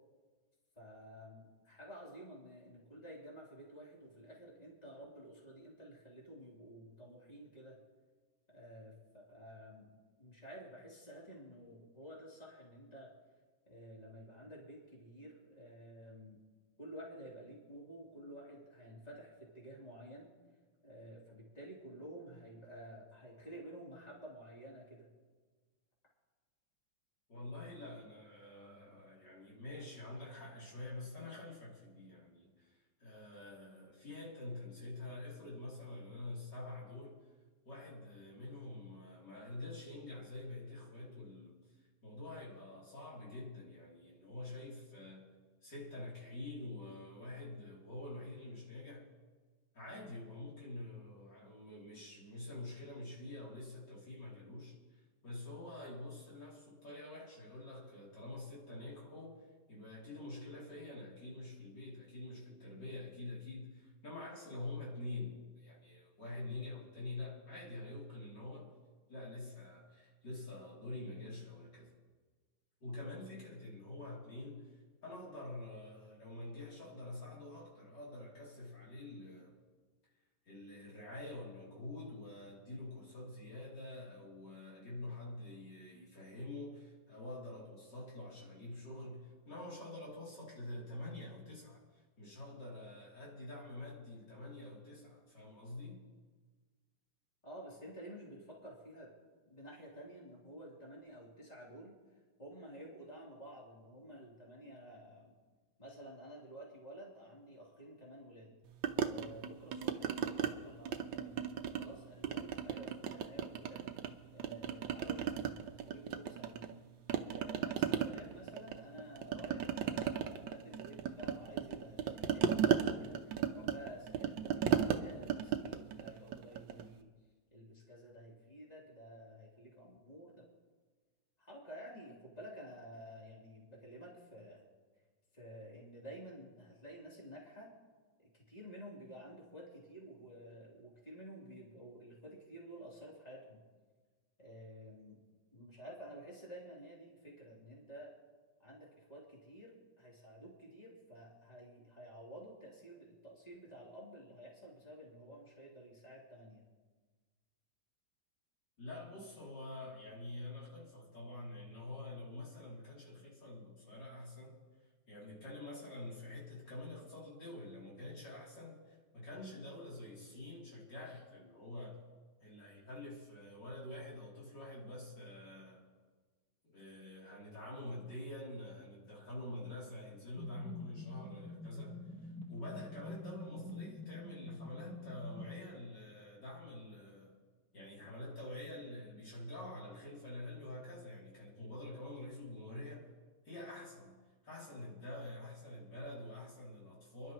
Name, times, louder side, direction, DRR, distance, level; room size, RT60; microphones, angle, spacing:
voice 1, 0.7-7.8 8.5-13.1 13.7-16.4 16.8-20.3 20.8-25.1 97.4-99.1 99.5-101.9 102.4-105.3 105.8-108.5 109.0-111.4 111.8-113.9 114.3-116.7 117.2-127.1 127.5-130.5 131.4-134.6 135.3-137.7 138.2-143.6 144.4-145.2 145.5-148.1 148.6-156.6, equal, 20° left, -5 dB, 3.3 m, -52 dB
voice 2, 27.3-37.3 37.7-41.6 42.0-45.3 45.6-49.1 49.7-68.7 69.1-71.9 72.8-74.8 75.0-79.5 80.5-91.8 92.2-96.0 158.8-164.6 165.1-172.0 172.4-175.8 176.6-187.3 187.7-193.1 193.5-194.2 194.4-197.3, left 2 dB, 65° left, -5 dB, 3.8 m, -47 dB
sound 1, 108.8-110.5 110.8-111.9 112.2-114.1 114.4-116.8 117.1-126.9, right 8 dB, 85° right, 1.5 m, -36 dB
sound 2, 180.4-185.6, left 2 dB, 5° left, 1.3 m, -47 dB
29.5 x 11.0 x 3.0 m, 1.4 s
omnidirectional pair, 2.0 m